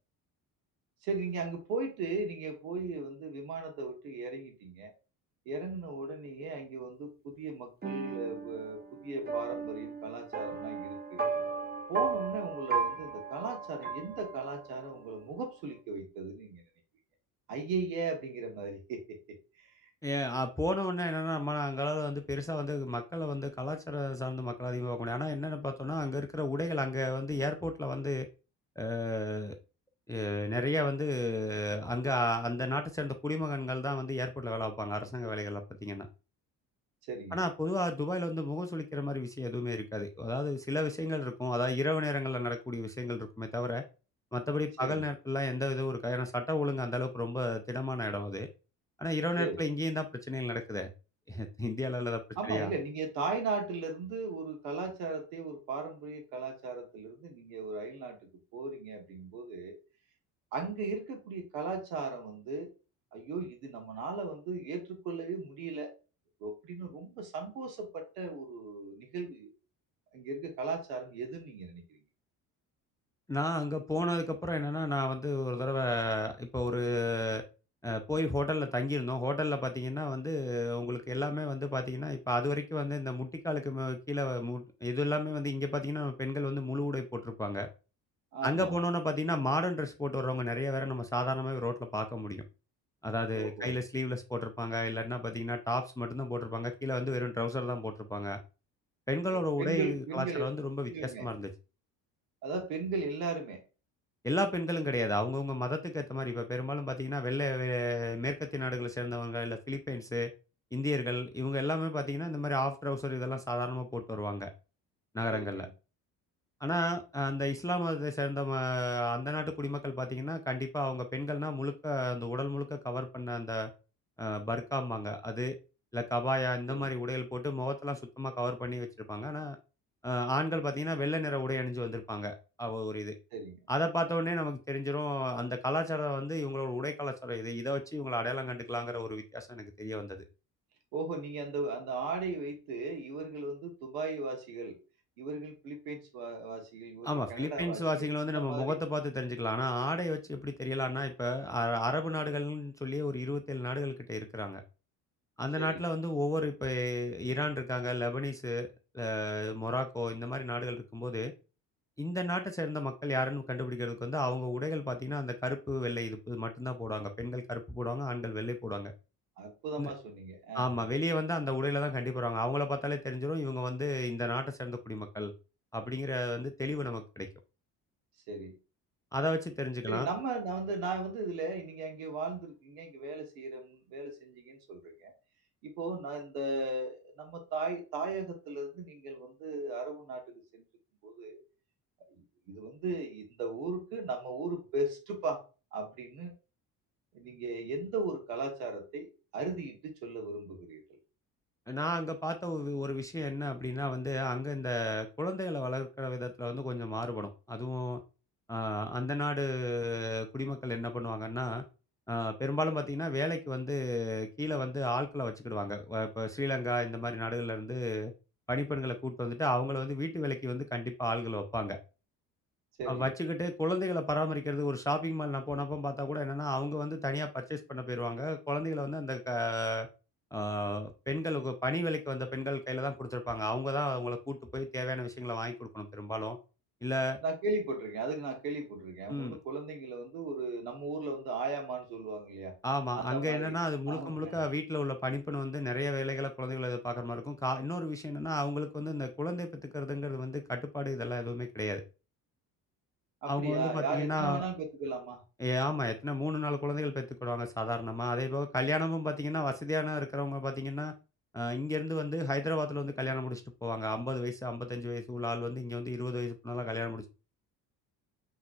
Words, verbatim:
சரி நீங்க அங்க போயிட்டு, நீங்க போய் வந்து விமானத்த விட்டு இறங்கிட்டீங்க. இறங்குன உடனேயே அங்கே வந்து புதிய மக்கள், வ புதிய பாரம்பரியம், கலாச்சாரம்லாம் இருக்கு. போனோனே உங்கள வந்து இந்த கலாச்சாரம் எந்த கலாச்சாரம் உங்கள முகம் சுளிக்க வைத்ததுன்னு நீங்க நினைக்கிறீங்க? ஐயைய! அப்படிங்கிற மாரி. ஏ அ போன உடனே என்னன்னா, நம்ம அங்கலாம் வந்து பெருசா வந்து மக்கள வந்து கலாச்சாரம் சார்ந்த மக்கள் அதிகமா பார்க்க முடியாது. ஆனா என்னன்னு பார்த்தோம்னா, அங்க இருக்கிற உடைகள் அங்க வந்து ஏர்போர்ட்ல வந்து அ எ நெறைய வந்து அங்க அந்த நாட்ட சேர்ந்த குடிமகன்கள் தான் வந்து ஏர்போர்ட்ல வேலை பார்ப்பாங்க. அரசாங்க வேலைகள்ல பார்த்தீங்கன்னா. சரிங்க. ஆனா பொதுவா துபாய்ல வந்து முகம் சுளிக்கிற மாரி விஷயம் எதுவுமே இருக்காது. அதாவது சில விஷயங்கள் இருக்கும். அதாவது இரவு நேரங்கள்ல நடக்கக்கூடிய விஷயங்கள் இருக்குமே தவிர, மத்தபடி பகல் சரிங்க. நேரத்துலலாம் எந்த இதுவும் இருக்காது. ஏன்னா சட்டம் ஒழுங்கு அந்த அளவுக்கு ரொம்ப திடமான இடம் அது. ஆனா இரவு சரி. நேரத்தில இங்கேயும் தான் பிரச்சனைகள் நடக்குதே. இந்தியால இல்லாத ஆமா. பிரச்சனையா? இல்ல நீங்க தாய்நாட்டிலிருந்து ஒரு கலாச்சாரத்தை, ஒரு பாரம்பரிய கலாச்சாரத்திலிருந்து நீங்க ஒரு அயல் நாட்டுக்கு போறீங்க அப்படிங்கும்போது, அங்க இருக்கக்கூடிய கலாச்சாரம் வந்து, ஐயோ! இது நம்மனால வந்து ஏற்றுக்கொள்ளவே முடியல. அப்படின்னு ரொம்ப சங்கோஷப்பட்ட ஒரு நிகழ்வு, அங்க இருக்க கலாச்சாரம் எதுன்னு நீங்க நினைக்கிறீங்க? நான் அங்க போனதுக்கப்புறம் என்னன்னா, நான் வந்து ஒரு தடவ இப்போ ஒரு அ போய் ஹோட்டல்ல தங்கியிருந்தோம். ஹோட்டல்ல பார்த்தீங்கன்னா வந்து, உங்களுக்கு எல்லாமே வந்து பார்த்தீங்கன்னா, இப்ப அதுவரைக்கும் வந்து இந்த முட்டிக்காலுக்கு ம கீழ மு இது எல்லாமே வந்து இங்க பார்த்தீங்கன்னா, பெண்கள் வந்து முழு உடை போட்டிருப்பாங்க. அங்க ஆமா. போனோனே பார்த்தீங்கன்னா, மாடர்ன் ட்ரெஸ் போட்டு வரவங்க நெறைய பேர நம்ம சாதாரணமாவே ரோட்ல பார்க்க முடியும். அதாவது ஓஹோ! கையில ஸ்லீவ்லெஸ் போட்டிருப்பாங்க. இல்லாட்டினா பார்த்தீங்கன்னா, டாப்ஸ் மட்டும் தான் போட்டிருப்பாங்க. கீழ வந்து வெறும் ட்ரவுசர் தான் போட்டிருப்பாங்க. ஓ! பெண்களோட உடை பெண்கள் பெண்கள் கலாச்சாரம் வந்து ரொம்ப இல்லைங்க. வித்தியாசமா இருந்துச்சு. அதாவது பெண்கள் எல்லாருமே. எல்லா பெண்களும் கிடையாது. அவங்கவங்க மதத்துக்கு ஏத்த மாரி. இப்ப பெரும்பாலும் பார்த்தீங்கன்னா, வெள்ளை வெ மேற்கத்திய நாடுகள சேர்ந்தவங்க, இல்ல பிலிப்பைன்ஸு, இந்தியர்கள் இவங்க எல்லாமே பார்த்தீங்கன்னா, இந்த மாரி ஆஃப் ட்ரவுசர் இதெல்லாம் சாதாரணமா போட்டு வருவாங்க, நகரங்கள்ல. சரிங்க. ஆனா, அந்த இஸ்லாம் மதத்தை சேர்ந்த ம அந்த நாட்டு குடிமக்கள் பார்த்தீங்கன்னா, கண்டிப்பா அவங்க பெண்கள்னா முழுக்க அந்த உடல் முழுக்க கவர் பண்ண அந்த அ பர்காம்பாங்க. அது இல்ல கபாயா இந்த சரி. மாரி உடைகள் போட்டு முகத்தெல்லாம் சுத்தமா கவர் பண்ணி வச்சிருப்பாங்க. ஆனா, அ ஆண்கள் பார்த்தீங்கன்னா, வெள்ளை நிற உடை அணிஞ்சு வந்திருப்பாங்க. அவ ஒரு இது. சரிங்க. அத பார்த்த உடனே நமக்கு தெரிஞ்சிரும். அந்த கலாச்சாரம் வந்து இவங்களோட உடை கலாச்சாரம் இது. இத வச்சு இவங்கள அடையாளம் கண்டுக்கலாங்கிற ஒரு வித்தியாசம் எனக்கு தெரிய வந்தது. ஓஹோ! நீங்க அந்த அந்த ஆடை வைத்து இவர்கள் வந்து துபாய் வாசிகள், இவர்கள் பிலிப்பைன்ஸ் வா வாசிகள், ஆமா. இவர்கள் கனடா பிலிப்பைன்ஸ் வாசிகள் வாசிகள வந்து இந்த நம்ம மாரி முகத்த பார்த்து தெரிஞ்சுக்கலாம். ஆனா ஆடைய வச்சு எப்படி தெரியலான்னா, இப்ப அ அரபு நாடுகள்னு சொல்லி ஒரு இருபத்தி ஏழு நாடுகள் கிட்ட இருக்கிறாங்க. அந்த சரி. நாட்ல வந்து ஒவ்வொரு இப்ப ஈரான் இருக்காங்க, லெபனீஸு, அ மொராக்கோ இந்த மாரி நாடுகள் இருக்கும்போது, இந்த நாட்ட சேர்ந்த மக்கள் யாருன்னு கண்டுபிடிக்கிறதுக்கு வந்து அவங்க உடைகள் பார்த்தீங்கன்னா, அந்த கருப்பு, வெள்ளை இது மட்டும் தான் போடுவாங்க. பெண்கள் கருப்பு போடுவாங்க, ஆண்கள் வெள்ளை போடுவாங்க. அற்புதமா சொன்னீங்க. அ, ஆமா. வெளிய வந்து அந்த உடையில தான் கண்டிப்பா வருவாங்க. அவங்கள பார்த்தாலே தெரிஞ்சிரும். இவங்க வந்து இந்த நாட்ட சேர்ந்த குடிமக்கள். அப்படிங்கிற வந்து தெளிவு நமக்கு கிடைக்கும். சரி. அத வச்சு சரி தெரிஞ்சுக்கலாம். நம்ம நான் வந்து நான் வந்து இதுல நீங்க அங்கே வாழ்ந்திருக்கீங்க, இங்க வேலை செய்றோம் வேலை செஞ்சீங்கன்னு சொல்றீங்க. இப்போ நான் இந்த நம்ம தாய் தாயகத்திலிருந்து நீங்கள் வந்து அரபு நாட்டுக்கு சென்றிருக்கும்போது, இது வந்து இந்த ஊருக்கு நம்ம ஊரு பெஸ்ட்டுப்பா அப்படின்னு நீங்க எந்த ஒரு கலாச்சாரத்தை அறுதியிட்டு சொல்ல விரும்புகிறீர்கள்? நான் அங்க பார்த்த ஒரு ஒரு விஷயம் என்ன அப்படின்னா வந்து, அங்க இந்த குழந்தைகள வளர்க்கிற விதத்தில வந்து கொஞ்சம் மாறுபடும். அதுவும் அ அந்த நாடு குடிமக்கள் என்ன பண்ணுவாங்கன்னா, அ பெரும்பாலும் பார்த்தீங்கன்னா, வேலைக்கு வந்து கீழ வந்து ஆட்கள வச்சுக்கிடுவாங்க. வ இப்ப ஸ்ரீலங்கா இந்த மாரி நாடுகள்ல இருந்து பணிப்பெண்கள கூட்டு வந்துட்டு, அவங்கள வந்து வீட்டு வேலைக்கு வந்து கண்டிப்பா ஆள்கள் வப்பாங்க. அ சரி. வச்சுக்கிட்டு குழந்தைகள பராமரிக்கிறது ஒரு ஷாப்பிங் மால் நான் போனப்போ பார்த்தா கூட என்னன்னா, அவங்க வந்து தனியா பர்ச்சேஸ் பண்ண போயிருவாங்க. குழந்தைகள வந்து அந்த க ஆ பெண்களுக்கு பணி வேலைக்கு வந்த பெண்கள் கையில தான் குடுத்துருப்பாங்க. அவங்க தான் அவங்கள கூட்டு போய் தேவையான விஷயங்கள வாங்கி குடுக்கணும் பெரும்பாலும். இல்ல நான் கேள்விப்பட்டிருக்கேன். அதுக்கு நான் கேள்விப்பட்டிருக்கேன். அவங்க ம். வந்து குழந்தைங்கள வந்து ஒரு நம்ம ஊர்ல வந்து ஆயாம்மான்னு சொல்லுவாங்க இல்லையா? ஆமா. அந்த அங்க மாதிரி என்னன்னா, அது முழுக்க அவங்க முழுக்க வீட்ல உள்ள பணிப்பெண் வந்து நெறைய வேலைகள குழந்தைகள எதிர்பார்க்குற மாரி இருக்கும். கா இன்னொரு விஷயம் என்னன்னா, அவங்களுக்கு வந்து இந்த குழந்தை பெத்துக்கிறதுங்கிறது வந்து கட்டுப்பாடு இதெல்லாம் எதுவுமே கிடையாது. அவங்க அப்படியா? வந்து யார் பார்த்தீங்கன்னா எத்தன வேணாலும் பெத்துக்கலாமா? ஏ ஆமா. எத்தன மூணு, நாலு குழந்தைகள் பெத்துக்கிடுவாங்க சாதாரணமா. அதேபோக கல்யாணமும் பார்த்தீங்கன்னா, வசதியான இருக்கிறவங்க பார்த்தீங்கன்னா, அ இங்கேருந்து வந்து ஹைதராபாத்ல வந்து கல்யாணம் முடிச்சுட்டு போவாங்க. ஐம்பது வயசு, ஐம்பத்தி ஐந்து வயசு உள்ள ஆள் வந்து இங்க வந்து இருபது வயசு பொண்ணெல்லாம் கல்யாணம் முடிச்சு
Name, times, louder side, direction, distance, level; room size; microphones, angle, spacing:
voice 1, 1.0-4.9 5.5-11.2 11.9-16.6 17.5-19.9 37.1-37.5 44.8-45.0 49.4-49.6 52.4-59.8 60.5-62.7 63.1-65.9 66.4-69.5 70.1-72.0 88.3-88.8 93.3-93.8 99.3-100.4 100.9-101.3 102.4-103.6 115.3-115.7 126.7-126.9 133.3-133.6 140.9-144.8 145.2-148.1 148.3-148.8 155.6-155.8 169.4-170.9 178.3-178.5 179.9-185.1 185.6-190.6 191.0-191.4 192.2-195.4 195.7-196.3 197.1-199.1 199.3-201.0 222.8-223.1 237.2-242.5 242.9-243.6 243.9-244.3 253.2-255.2, right 3 dB, 75° right, 1.3 m, -37 dB
sound 1, 7.8-14.8, right 5 dB, 20° right, 0.9 m, -36 dB
voice 2, 20.0-28.3 28.8-29.6 30.1-36.1 37.3-43.8 44.3-48.5 49.0-50.9 51.3-52.7 73.3-77.4 77.8-87.7 88.4-92.4 93.0-98.4 99.1-101.5 104.2-110.3 110.7-114.5 115.1-115.7 116.6-123.7 124.2-125.6 125.9-129.6 130.0-133.2 133.7-140.2 147.0-154.6 155.4-158.7 158.9-161.3 162.0-168.9 169.8-169.9 170.5-175.3 175.7-177.3 179.1-180.1 201.7-208.0 208.5-211.6 212.1-218.1 218.5-221.8 222.9-229.9 230.3-236.4 236.8-237.2 239.1-239.4 242.6-251.8 253.3-254.4 255.4-260.9 261.3-267.1, left 1 dB, 5° left, 0.5 m, -33 dB
5.8 x 3.2 x 2.4 m
hypercardioid pair, 55°, 49 cm